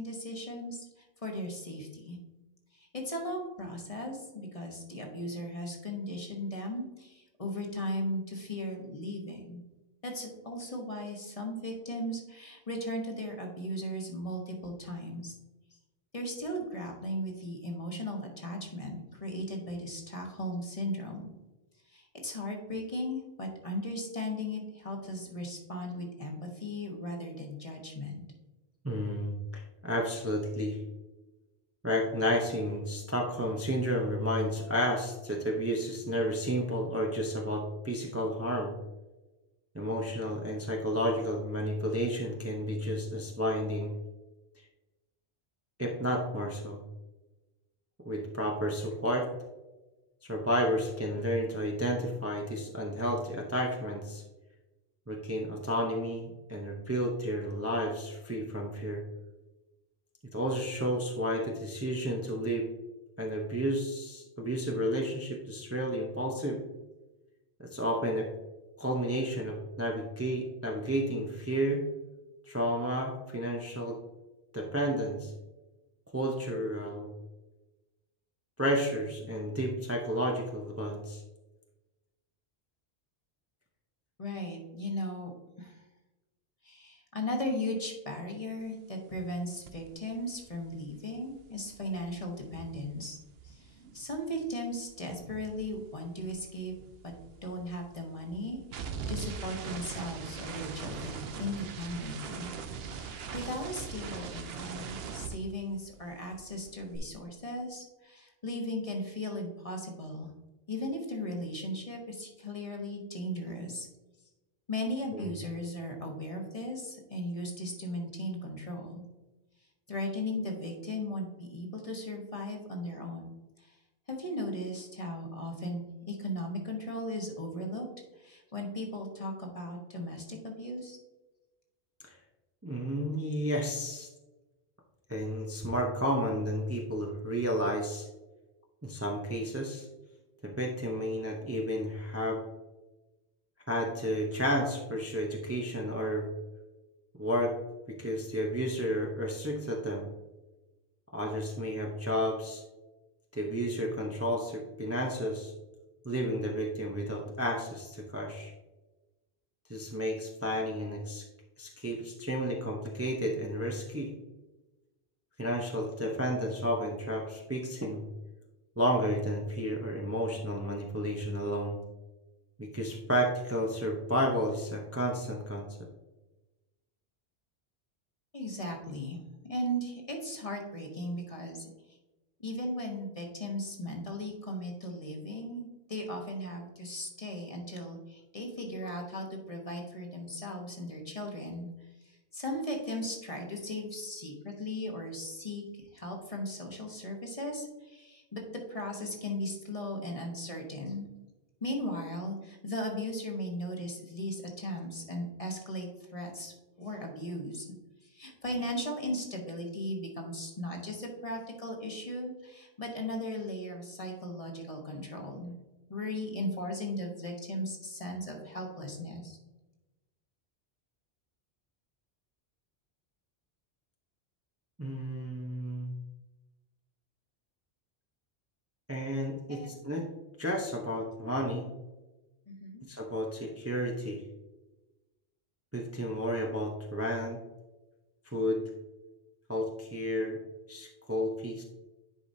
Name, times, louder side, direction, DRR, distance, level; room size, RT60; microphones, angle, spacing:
voice 1, 0.0-2.2 2.7-9.6 10.0-15.3 16.1-21.3 21.9-28.2 84.2-85.8 86.6-93.2 93.6-96.7 97.0-97.1 97.4-102.5 102.9-110.3 110.7-113.9 114.7-119.0 119.9-123.3 123.6-123.8 124.1-127.9 128.2-131.0 178.3-181.7 182.4-191.7 192.0-195.6 195.9-201.1 201.6-207.7 208.1-215.5 215.9-219.4 229.5-229.7 232.5-232.9, left 1 dB, 35° left, 1 dB, 1.1 m, -37 dB
voice 2, 28.8-30.8 31.8-38.7 39.7-43.9 45.8-46.8 48.0-49.3 50.2-54.2 55.1-59.0 60.3-62.7 63.2-66.6 67.6-68.3 68.8-71.8 72.5-74.0 74.5-75.3 76.1-77.1 78.6-81.2 115.1-115.3 132.0-132.2 132.6-134.1 135.1-138.1 138.8-139.9 140.4-142.4 143.7-146.3 147.2-147.5 148.0-150.1 151.1-152.6 153.3-155.5 156.0-158.5 159.7-161.2 161.6-164.1 165.4-168.0 168.8-171.8 172.6-175.7 224.8-225.9 228.9-230.1 230.4-231.7 232.9-234.2 235.7-237.4 238.3-238.6 239.5-240.4 240.7-241.6, equal, 15° right, 0 dB, 0.7 m, -32 dB
sound 1, 89.7-89.9 90.1-94.5 94.8-106.1 106.3-107.0, right 6 dB, 70° right, 0.8 m, -42 dB
10.0 x 4.9 x 2.7 m, 1.1 s
omnidirectional pair, 1.1 m